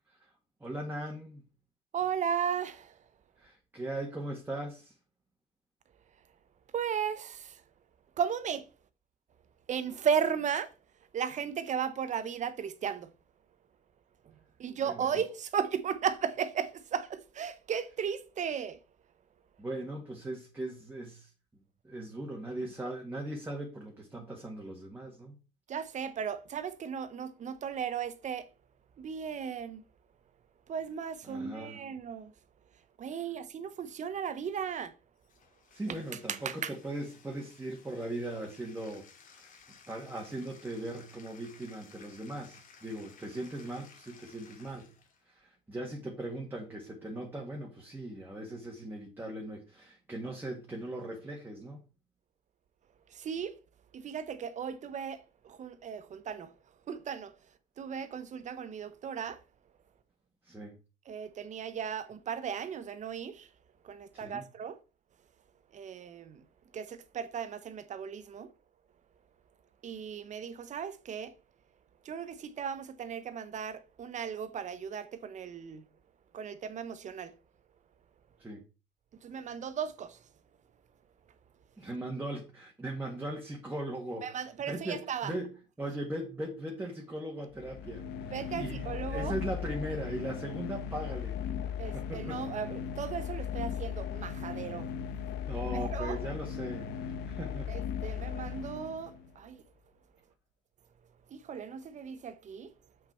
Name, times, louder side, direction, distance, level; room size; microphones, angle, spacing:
voice 1, 0.6-1.4 3.4-4.9 14.8-15.1 19.6-21.3 21.8-25.4 31.2-31.8 35.7-39.5 39.9-44.9 45.3-51.8 60.4-60.8 64.1-64.5 78.4-78.6 81.8-91.4 91.6-92.4 95.5-97.8, right 1 dB, 10° right, 1.8 m, -39 dB
voice 2, 1.9-3.0 6.7-7.6 8.2-8.7 9.7-10.7 11.1-13.1 14.2-18.8 25.7-28.5 29.0-29.8 30.7-32.3 33.0-34.9 35.9-36.0 36.3-36.8 53.1-53.6 53.9-56.5 56.9-57.3 57.8-59.4 61.1-63.5 63.8-64.8 65.7-66.4 66.7-68.5 69.8-71.3 72.0-75.9 76.3-77.3 79.2-80.2 84.2-85.3 88.3-89.4 91.8-94.9 95.7-96.2 97.7-99.6 101.3-102.7, right 7 dB, 45° right, 0.9 m, -36 dB
Bathtub (filling or washing), 35.2-45.2, left 6 dB, 55° left, 2.0 m, -58 dB
sound 1, 87.5-99.4, left 8 dB, 85° left, 1.0 m, -37 dB
7.5 x 6.1 x 4.4 m
cardioid pair, 110°, 17 cm